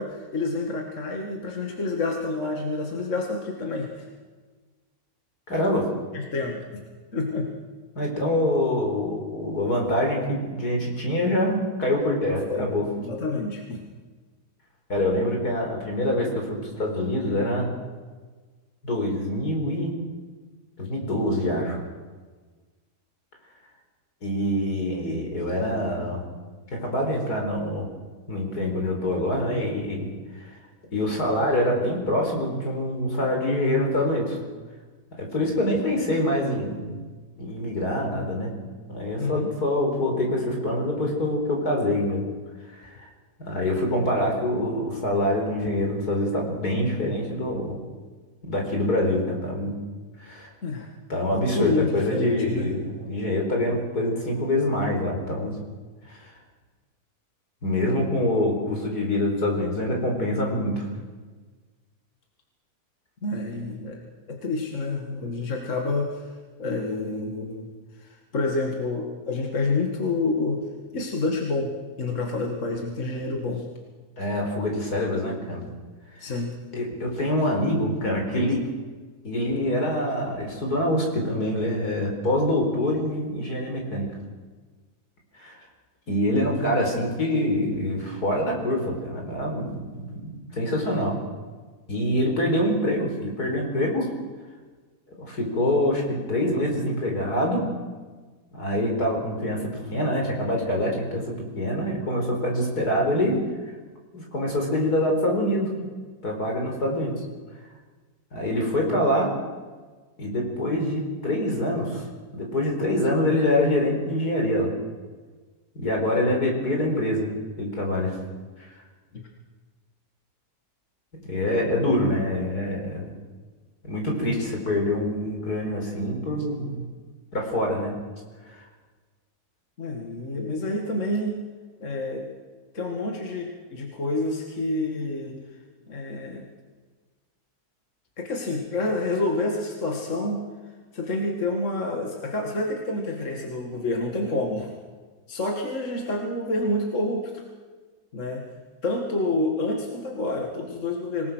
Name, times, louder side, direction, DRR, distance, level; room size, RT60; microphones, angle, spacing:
voice 1, 0.0-4.1 6.1-6.8 7.1-7.5 12.3-12.7 13.0-13.8 39.2-39.5 50.6-50.9 51.3-52.7 63.2-64.0 64.3-66.2 66.6-67.7 68.0-70.6 70.9-71.7 72.0-73.7 76.2-76.6 119.1-119.2 129.8-131.3 131.8-132.3 132.7-135.4 135.9-136.4 138.2-140.4 140.9-144.7 145.3-147.4 148.1-148.4 148.8-151.3, left 2 dB, 50° left, 1 dB, 2.4 m, -28 dB
voice 2, 5.5-5.9 7.9-12.8 14.9-17.7 18.8-19.9 20.8-21.8 24.2-26.2 26.7-27.8 28.3-30.1 30.4-30.5 30.9-34.4 35.3-37.0 37.4-38.5 38.9-42.2 42.8-43.1 43.4-47.7 48.4-49.8 50.2-50.5 51.1-55.6 56.1-56.3 57.6-60.9 74.2-75.6 76.7-78.6 79.2-84.1 85.4-85.5 86.1-91.2 91.9-94.1 95.2-97.6 98.5-103.3 104.1-105.7 106.2-107.1 108.3-109.3 110.2-112.1 112.3-114.7 115.7-117.3 117.6-118.1 118.6-118.7 121.2-123.1 123.8-126.8 127.3-127.9, left 1 dB, 75° left, 1 dB, 5.1 m, -25 dB
26.5 x 19.0 x 6.4 m, 1.4 s
omnidirectional pair, 1.7 m